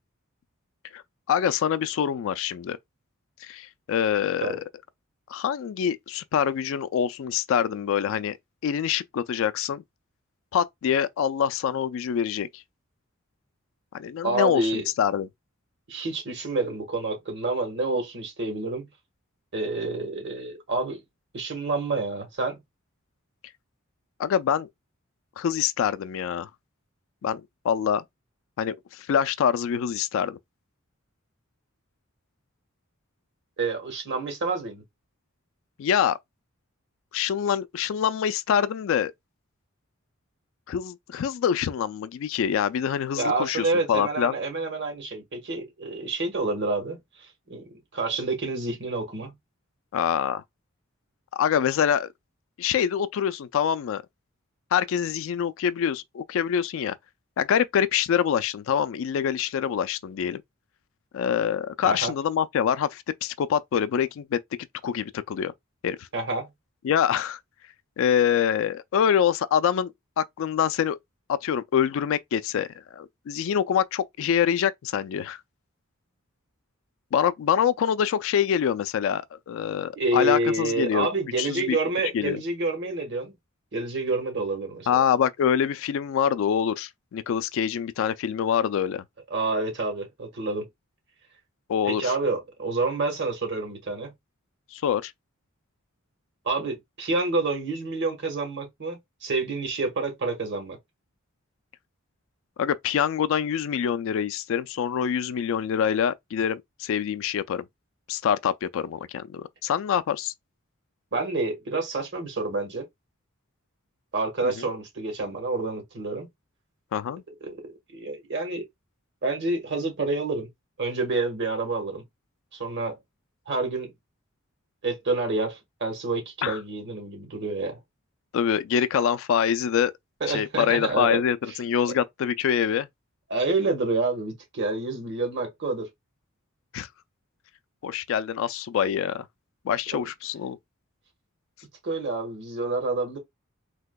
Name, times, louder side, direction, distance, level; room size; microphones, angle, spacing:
voice 1, 1.3-2.8 3.4-4.6 5.3-8.4 8.6-9.8 10.5-12.6 13.9-15.3 24.2-24.7 25.4-26.5 27.2-28.0 28.6-30.4 35.8-36.2 37.1-39.1 40.7-44.4 49.9-50.4 51.3-52.1 52.6-54.0 54.7-56.9 57.4-60.4 61.1-64.4 64.8-65.5 65.8-66.1 66.8-67.4 68.0-71.0 71.3-75.4 77.1-81.1 81.4-81.8 82.1-82.4 84.9-89.0 91.7-92.1 94.7-95.1 102.6-107.6 108.1-110.3 114.4-114.7 116.9-117.2 126.4-126.6 128.3-129.9 130.3-132.9 136.7-136.9 137.8-139.3 139.6-140.6, left 8 dB, 65° left, 0.3 m, -25 dB
voice 2, 14.2-14.8 15.9-18.9 19.5-21.0 21.3-22.6 33.6-34.8 43.2-47.0 47.5-49.3 61.8-62.1 66.1-66.5 79.9-83.3 83.7-85.0 89.3-90.7 91.9-94.1 96.4-100.8 111.1-112.9 114.1-116.3 117.4-117.6 117.9-118.6 119.2-120.5 120.8-122.0 122.5-123.0 123.5-123.9 124.8-127.8 130.2-131.2 133.3-135.9 139.9-140.0 141.8-143.2, right 3 dB, 60° right, 1.2 m, -28 dB
3.4 x 2.8 x 2.2 m
head